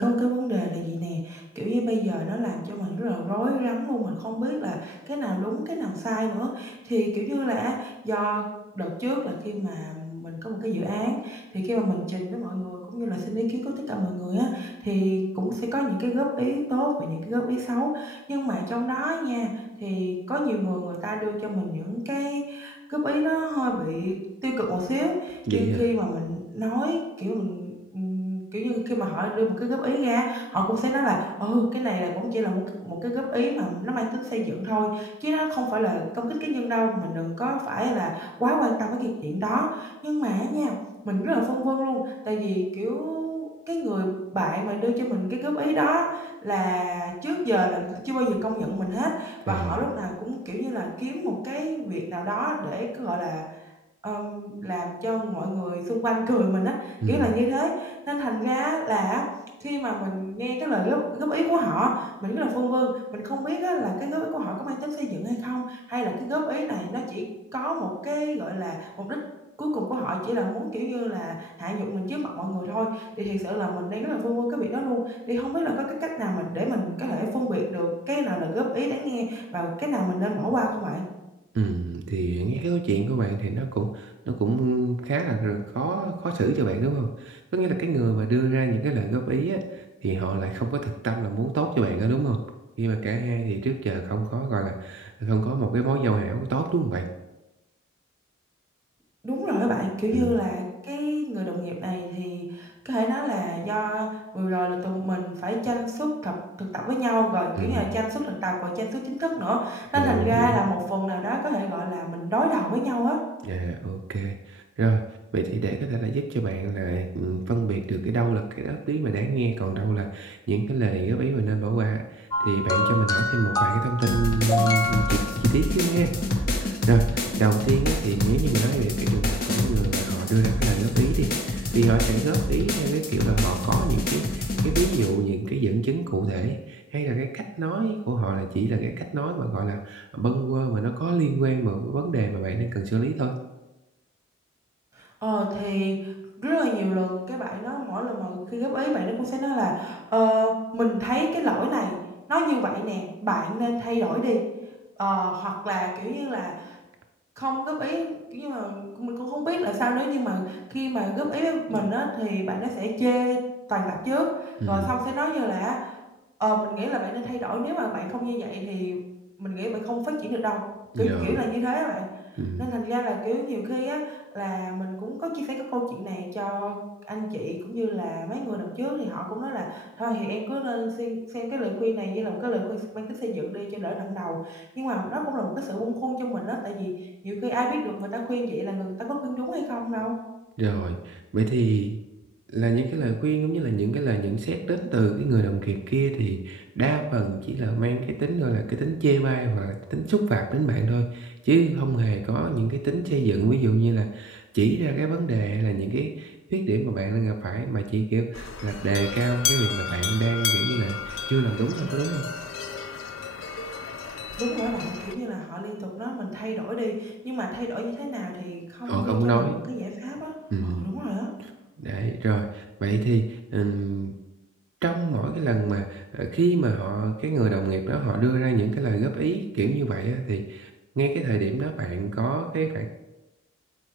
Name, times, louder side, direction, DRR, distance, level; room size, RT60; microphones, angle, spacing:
voice 1, 0.0-8.4 8.7-24.1 24.4-40.7 41.0-53.4 54.0-59.3 59.6-67.2 67.5-69.2 69.6-81.0 99.2-113.2 144.9-152.0 152.3-154.4 155.0-156.8 157.4-166.0 166.4-169.0 169.4-170.6 171.0-172.1 172.6-176.8 177.0-186.9 187.2-190.1 214.4-220.3 220.6-221.3, equal, 15° right, 1 dB, 1.0 m, -27 dB
voice 2, 25.5-25.8 49.5-49.8 57.0-57.3 81.5-92.4 92.8-97.1 100.1-100.3 107.6-107.9 109.9-110.6 113.4-115.0 115.3-126.1 126.5-143.3 161.7-161.8 164.6-164.9 170.9-171.4 172.4-172.6 190.6-192.0 192.5-212.2 218.9-219.6 220.5-220.8 221.8-224.1 224.8-230.7 231.0-232.9, right 4 dB, 75° right, 4 dB, 0.4 m, -25 dB
sound 1, 122.3-125.9 126.9-127.1, left 2 dB, 20° left, 0.3 m, -26 dB
sound 2, 124.1-135.1, left 1 dB, 45° left, 0.7 m, -26 dB
sound 3, 208.3-215.2, left 7 dB, 85° left, 0.5 m, -32 dB
8.0 x 4.5 x 3.1 m, 1.0 s
head